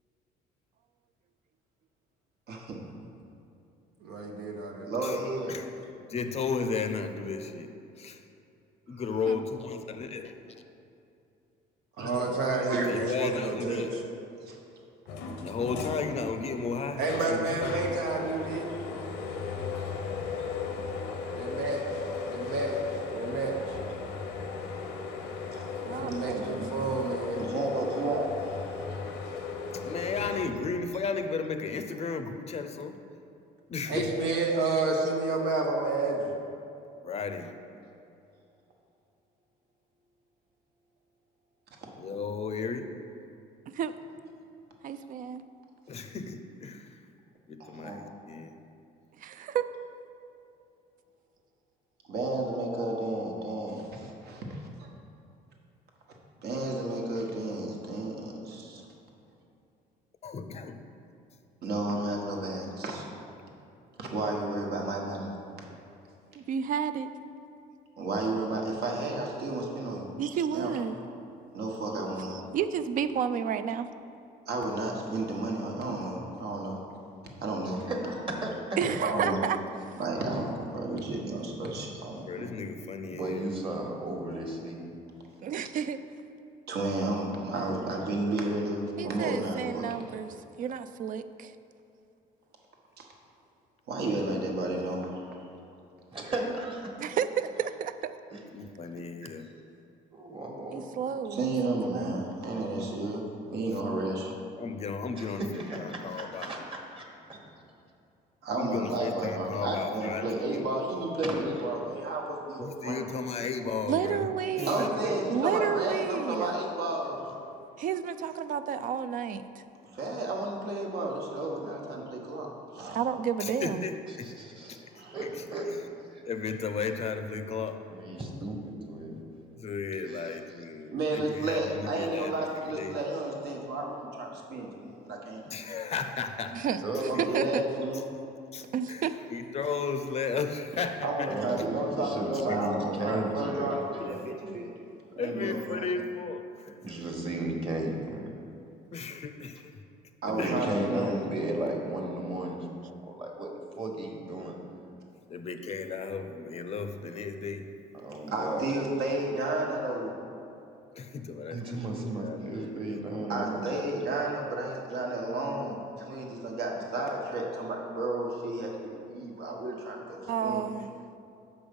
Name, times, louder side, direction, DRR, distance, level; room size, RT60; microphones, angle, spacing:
voice 1, 2.5-2.8 4.8-5.5 12.0-12.1 12.7-12.9 14.4-14.6 17.6-17.8 25.5-25.6 26.1-26.5 27.4-28.8 47.6-48.0 52.1-54.6 56.4-58.8 61.6-63.1 64.0-65.3 68.0-70.1 70.3-70.7 71.5-72.3 74.5-76.8 77.4-77.9 79.0-79.4 80.0-82.5 86.7-89.9 93.0-93.1 93.9-95.2 101.3-103.2 103.5-104.3 108.4-113.0 114.7-117.2 119.9-123.0 124.9-125.2 130.8-135.6 137.1-138.0 141.0-144.7 145.2-145.8 150.2-151.2 158.3-160.2 163.3-170.6, right 2 dB, 70° right, 0 dB, 1.3 m, -32 dB
voice 2, 4.0-4.9 12.0-14.0 17.0-18.7 21.3-21.8 22.3-22.7 23.1-23.8 25.8-27.4 33.9-36.3, right 3 dB, 85° right, -1 dB, 1.0 m, -30 dB
voice 3, 6.1-7.7 8.0-8.2 8.9-10.3 12.8-14.0 15.4-17.0 17.3-17.8 29.7-33.0 33.7-34.3 37.0-37.5 42.0-42.9 45.9-47.0 47.5-48.6 60.2-60.8 82.1-83.5 98.5-99.5 104.6-106.5 108.5-110.6 112.6-114.3 114.6-114.7 123.4-124.3 124.7-124.8 125.2-125.4 126.2-127.8 129.5-133.0 135.5-136.6 138.5-139.0 139.3-141.3 142.5-142.6 144.0-144.4 145.2-146.8 148.9-149.8 150.4-150.6 155.3-157.7 160.9-162.7, left 5 dB, 40° left, 8 dB, 0.5 m, -34 dB
sound 1, 15.1-30.5, left 5 dB, 85° left, 0.7 m, -37 dB
voice 4, 25.8-27.0 43.7-43.9 44.8-45.4 49.2-49.7 66.4-67.1 70.2-71.0 72.3-73.9 78.8-79.6 85.4-86.0 89.0-91.5 97.0-98.1 100.7-101.4 101.6-102.1 113.8-115.0 115.3-116.5 117.8-119.4 122.9-123.8 136.5-136.8 137.2-137.6 138.7-139.1 144.4-144.7 163.4-163.7 170.3-170.9, right 8 dB, 50° right, 11 dB, 0.4 m, -31 dB
voice 5, 77.6-78.9 79.2-79.3 80.2-80.4 83.1-85.0 96.1-96.9 98.3-98.4 100.1-100.8 105.2-107.4 111.3-111.4 114.5-115.7 124.2-124.8 125.1-125.8 126.1-126.2 127.9-129.2 130.1-130.4 136.8-137.4 141.3-144.0 146.8-148.3 150.3-153.5 153.8-154.6 157.9-158.7 161.5-163.6, right 1 dB, 30° right, 0 dB, 1.3 m, -35 dB
6.8 x 5.4 x 5.3 m, 2.7 s
cardioid pair, 110°, 17 cm